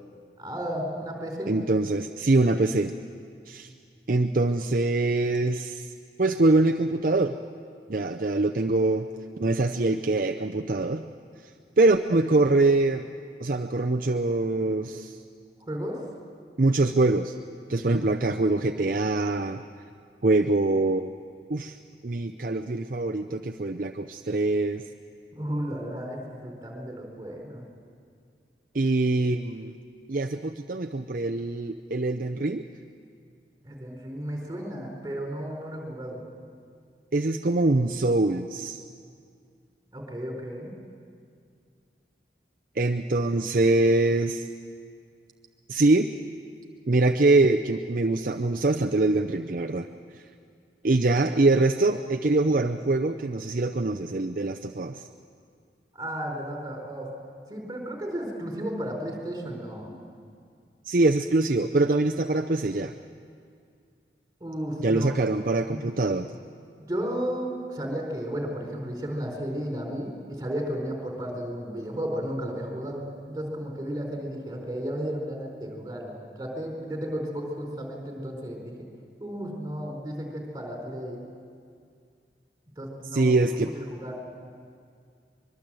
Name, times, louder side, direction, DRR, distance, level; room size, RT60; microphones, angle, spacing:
voice 1, 0.4-1.6 15.7-16.0 17.9-18.0 25.3-27.6 33.6-36.2 39.9-40.8 55.9-57.1 57.5-59.9 64.4-65.1 65.7-65.9 66.8-78.7 79.2-81.2 82.8-83.3 83.7-84.2, equal, 20° right, 1 dB, 4.5 m, -33 dB
voice 2, 1.5-2.9 3.5-3.7 4.1-5.9 6.2-7.3 7.9-9.1 9.4-11.0 11.8-13.1 13.4-15.2 16.6-17.3 17.7-19.6 20.2-21.1 21.5-21.8 22.0-24.8 28.7-29.8 30.1-32.6 37.1-38.8 42.8-44.5 45.7-46.1 46.9-49.9 50.8-55.1 60.8-62.9 64.8-66.3 83.1-83.7, right 2 dB, 50° right, 4 dB, 0.6 m, -24 dB
24.0 x 22.5 x 7.7 m, 2.2 s
head